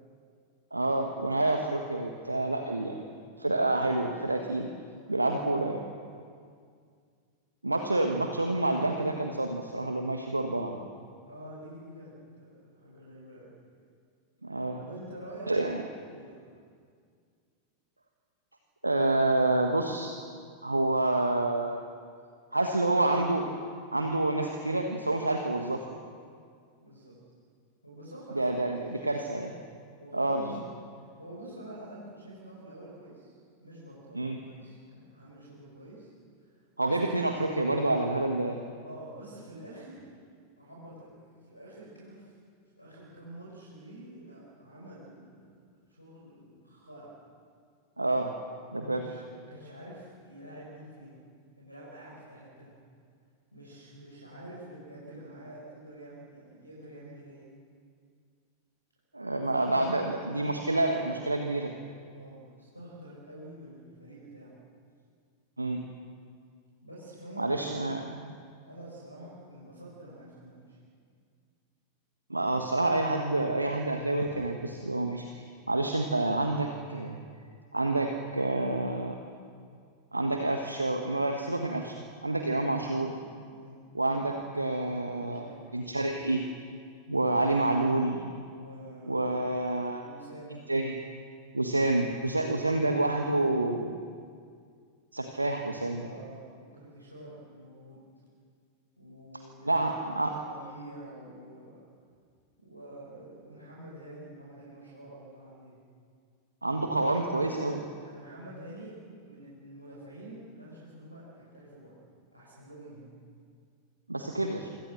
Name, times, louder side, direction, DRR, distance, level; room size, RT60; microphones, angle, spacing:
voice 1, 0.7-3.0 3.4-4.7 5.1-5.8 7.6-10.9 14.4-14.8 15.5-15.8 18.8-20.2 20.6-21.8 22.5-23.5 23.9-25.9 28.3-29.5 30.1-30.6 34.1-34.4 36.8-38.6 48.0-48.3 48.7-49.1 59.1-61.7 65.6-65.8 67.4-68.3 72.3-77.2 77.7-79.1 80.1-82.0 82.2-83.1 83.9-86.4 87.1-88.2 89.0-90.1 90.7-91.0 91.5-94.0 95.1-96.0 99.6-100.4 106.6-107.8 114.1-114.7, right 2 dB, 85° right, 4 dB, 1.6 m, -28 dB
voice 2, 2.8-3.4 11.2-13.5 14.7-15.7 16.1-16.5 26.8-27.2 27.8-29.2 30.0-30.7 30.9-36.1 36.4-37.0 38.8-40.1 40.6-42.3 42.8-47.1 48.7-51.2 51.6-52.7 53.5-57.5 59.6-60.6 62.1-64.6 66.8-67.6 68.6-70.8 82.5-83.8 85.1-85.8 88.4-89.3 90.0-90.7 92.2-93.1 95.9-98.1 99.0-101.9 102.6-105.8 107.0-107.4 108.0-112.0 112.3-113.1, right 1 dB, 85° left, -4 dB, 6.2 m, -47 dB
26.5 x 26.0 x 6.5 m, 2.2 s
figure-of-eight pair, 90°, 0 cm